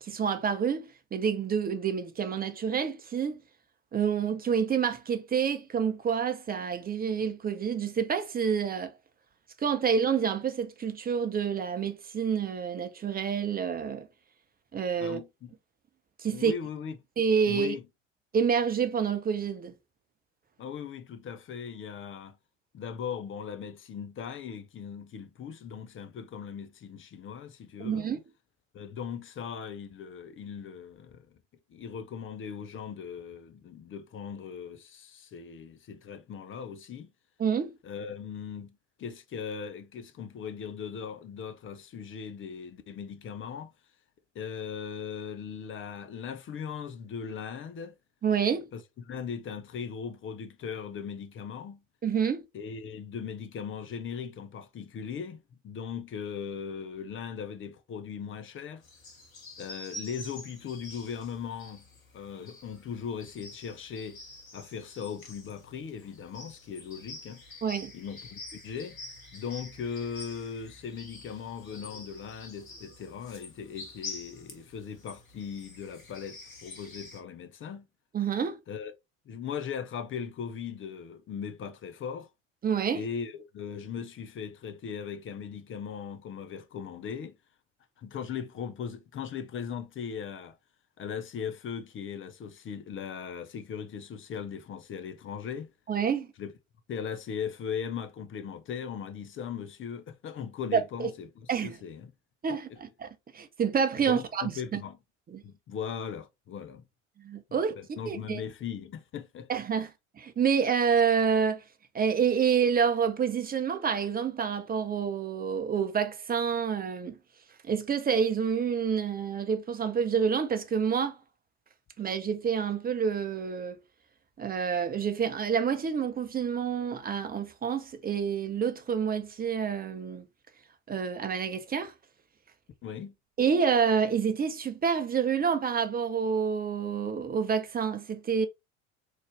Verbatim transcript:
qui sont apparus, mais des de des médicaments naturels qui ont qui ont été marketés comme quoi ça guérirait le covid. Je sais pas si, heu, est-ce qu'en Thaïlande, il y a un peu cette culture de la médecine, heu, naturelle, heu heu, Heu, qui s'est oui, oui, oui. é Oui. émergée pendant le covid? Ah oui, oui, tout à fait. Il y a d'abord, bon, la médecine thaï qui qui le pousse, donc c'est un peu comme la médecine chinoise, si tu Mmh veux. mh. Heu, donc ça, il, heu il, heu il recommandait aux gens de de prendre, heu, ces ces traitements-là aussi. Mmh. Hem, qu'est-ce que qu'est-ce qu'on pourrait dire de dor d'autre à ce sujet des des médicaments? Heu, la l'influence de l'Inde, Oui. parce que l'Inde est un très gros producteur de médicaments Mmh mh. et de médicaments génériques en particulier. Donc, heu, l'Inde avait des produits moins chers. Heu, les hôpitaux du gouvernement, heu, ont toujours essayé de chercher à faire ça au plus bas prix, évidemment, ce qui est logique, hein. Ouais. Ils n'ont plus de budget. Donc, heu, ces médicaments venant de l'Inde et cetera étaient étaient faisaient partie de la palette proposée par les médecins. Mmh mh. Heu, j moi, j'ai attrapé le covid, heu, mais pas très fort Ouais. et heu, je me suis fait traiter avec un médicament qu'on m'avait recommandé. Quand je l'ai propos quand je l'ai présenté à à la C F E, qui est la soci la sécurité sociale des Français à l'étranger, Ouais. je l'ai présenté à la CFEMA complémentaire, on m'a dit: «Ça monsieur, on connaît pas, on sait pas ce que c'est, hein». C'est pas pris en Donc on charge. paie pas. Voilà, voilà. Maintenant je me OK. méfie. Mais, heu et et et leur positionnement, par exemple, par rapport aux aux vaccins, hem, est-ce que ça ils ont eu une réponse un peu virulente? Parce que moi, bah, j'ai fait un peu le heu, j'ai fait un la moitié de mon confinement à en France et l'autre moitié, hem, heu, à Madagascar Oui. et heu, ils étaient super virulents par rapport aux aux vaccins. C'était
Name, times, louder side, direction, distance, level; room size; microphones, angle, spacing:
voice 1, 0.0-3.4 3.9-8.9 9.6-14.1 14.7-15.2 16.2-16.5 17.2-17.7 18.3-19.7 27.8-28.2 37.4-37.8 48.2-48.7 52.0-52.5 67.6-67.9 78.1-78.6 82.6-83.0 95.9-96.3 100.7-101.1 101.5-101.8 102.4-104.8 105.3-105.4 107.2-107.7 108.1-108.4 109.5-109.9 110.2-111.6 111.9-117.2 117.7-121.2 122.0-123.8 124.4-130.2 130.9-131.9 133.4-138.5, right 7 dB, 20° right, 0.8 m, -28 dB
voice 2, 15.0-15.5 16.3-17.0 17.5-17.8 20.6-22.4 22.7-28.1 28.7-31.3 31.7-37.1 37.8-43.7 44.3-48.0 48.7-51.8 52.5-58.8 59.6-61.9 62.1-64.2 64.5-67.4 67.9-69.0 69.3-77.9 78.7-78.9 79.3-82.3 82.9-87.4 88.0-90.5 91.0-95.7 96.4-96.5 96.9-102.1 102.7-102.8 104.0-105.0 105.4-106.8 107.5-109.5 132.8-133.2, left 7 dB, 30° left, 0.7 m, -39 dB
sound 1, 58.8-77.2, left 2 dB, 90° left, 1.1 m, -47 dB
4.0 x 3.2 x 3.4 m
hypercardioid pair, 70°, 39 cm